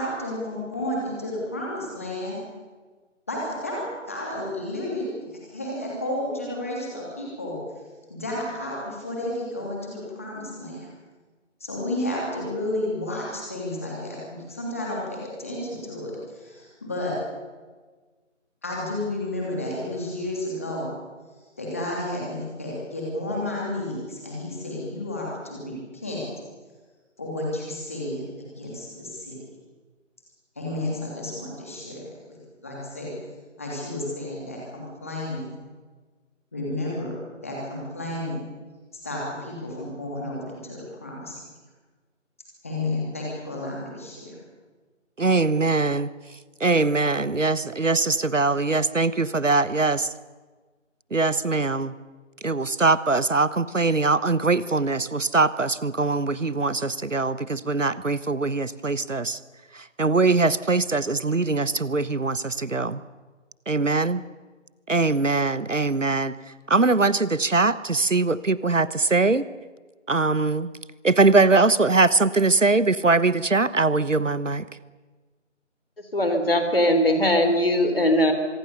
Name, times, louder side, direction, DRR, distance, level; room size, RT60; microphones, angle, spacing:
voice 1, 0.0-2.4 3.3-7.6 8.1-10.9 11.6-17.2 18.6-20.9 21.6-26.2 27.2-29.4 30.5-33.1 33.6-35.5 36.5-37.1 37.4-38.4 38.9-41.4 42.6-44.4, left 1 dB, 10° left, -3 dB, 3.0 m, -32 dB
voice 2, 45.2-46.1 46.6-50.1 51.1-51.9 52.4-59.4 59.7-63.0 63.7-64.2 64.9-66.4 66.7-69.5 70.1-70.7 71.0-74.6, right 3 dB, 75° right, 17 dB, 1.2 m, -22 dB
voice 3, 76.1-78.3, left 1 dB, 45° left, 7 dB, 3.6 m, -20 dB
25.0 x 21.5 x 7.0 m, 1.4 s
figure-of-eight pair, 170°, 38 cm